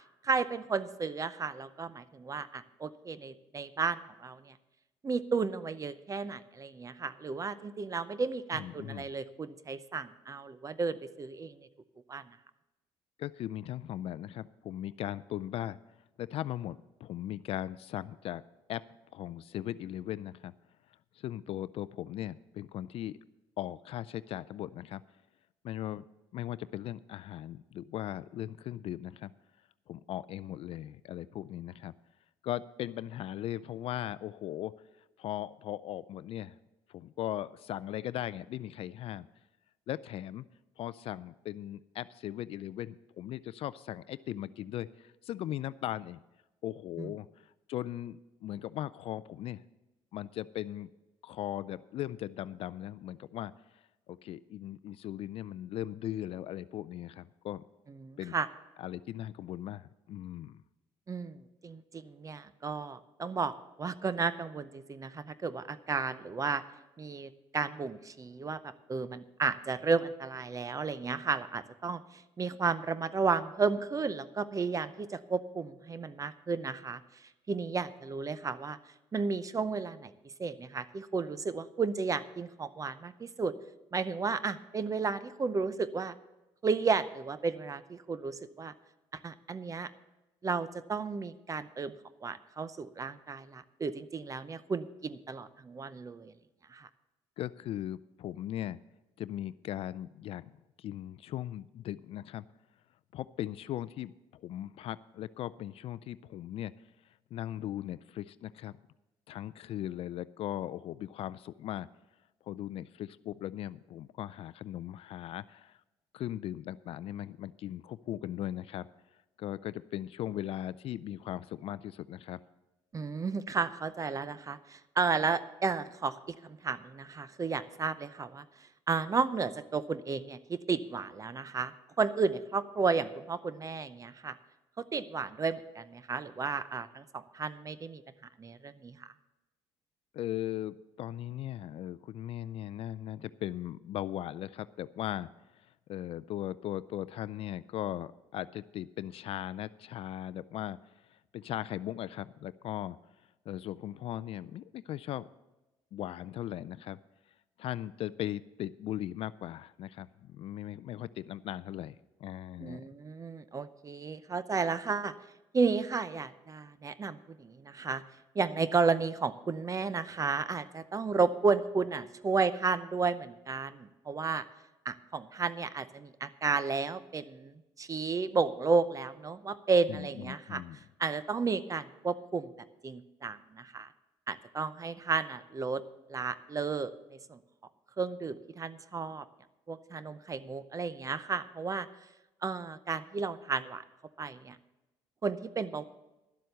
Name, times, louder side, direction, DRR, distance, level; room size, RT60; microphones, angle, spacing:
voice 1, 0.2-4.6 5.0-11.6 12.1-12.4 47.0-47.1 58.0-58.5 61.1-61.4 61.6-66.6 67.0-78.8 79.1-83.5 83.9-86.2 86.6-88.7 89.2-89.9 90.4-91.9 92.2-96.3 96.7-96.9 122.9-134.4 134.8-138.0 138.4-139.1 162.6-165.1 165.5-168.0 168.3-174.4 174.8-180.6 181.0-182.5 182.8-183.9 184.3-185.8 186.1-187.4 188.0-189.2 189.7-191.9 192.4-193.8 194.2-194.6 195.2-195.8, right 4 dB, 30° right, 15 dB, 0.6 m, -33 dB
voice 2, 8.5-9.1 13.2-15.8 16.2-18.4 18.7-18.8 19.1-20.5 21.2-23.2 23.6-25.0 25.6-26.0 26.3-29.3 29.9-31.9 32.4-34.7 35.2-36.6 36.9-39.3 39.9-40.4 40.8-46.2 46.6-47.3 47.7-49.6 50.1-50.9 51.2-53.5 54.1-57.6 58.2-58.4 58.8-60.6 97.4-98.8 99.2-102.4 103.1-104.1 104.4-106.7 107.3-108.7 109.3-111.9 112.5-115.8 116.1-118.9 119.4-122.4 140.1-145.3 145.9-150.8 151.1-153.0 153.5-155.3 155.9-157.0 157.6-161.9 162.2-162.8 179.9-180.8, left 12 dB, 60° left, 17 dB, 0.4 m, -38 dB
11.5 x 7.6 x 6.9 m, 1.0 s
supercardioid pair, 80°, 11 cm